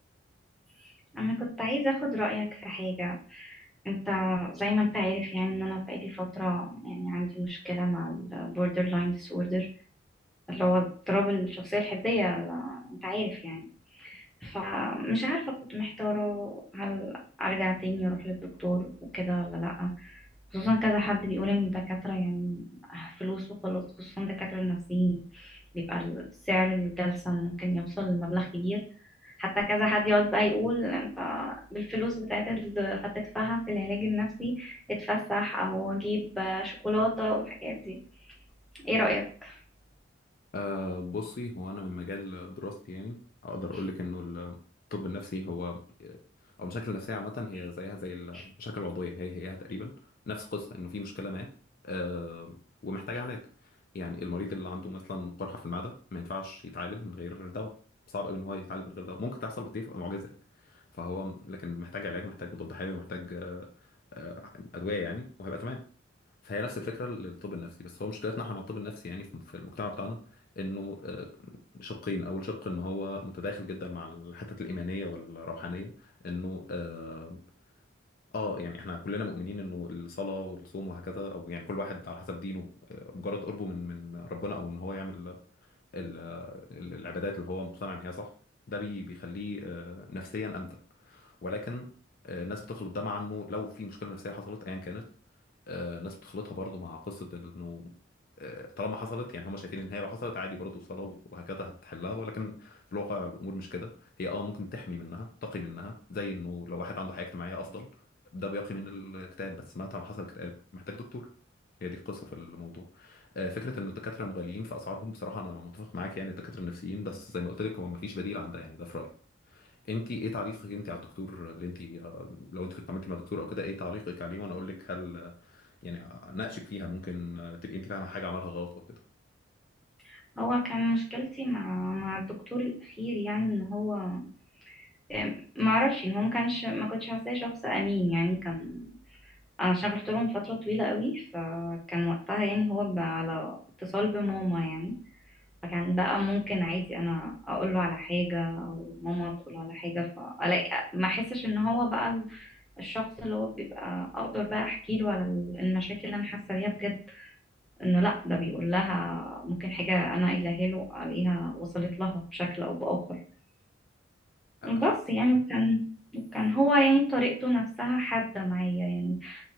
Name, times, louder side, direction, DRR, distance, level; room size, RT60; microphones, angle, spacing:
voice 1, 1.1-9.7 10.5-13.7 14.0-20.2 20.5-22.6 22.9-28.8 29.2-38.0 38.8-39.6 130.0-132.2 132.5-134.3 134.7-138.9 139.6-144.9 145.6-152.5 152.8-157.3 157.8-163.2 164.6-165.8 166.1-169.4, left 1 dB, ahead, -4 dB, 0.7 m, -30 dB
voice 2, 40.5-44.6 44.9-46.2 46.6-49.9 50.3-51.5 51.8-52.6 52.8-53.5 53.9-57.7 58.1-60.4 60.6-63.7 64.1-65.8 66.4-77.4 78.3-85.4 85.9-88.3 88.7-91.9 92.2-95.1 95.7-97.9 98.4-107.9 108.3-111.3 111.8-119.1 119.5-129.0 164.6-164.9, left 3 dB, 45° left, 3 dB, 0.4 m, -37 dB
2.9 x 2.3 x 2.8 m, 0.42 s
head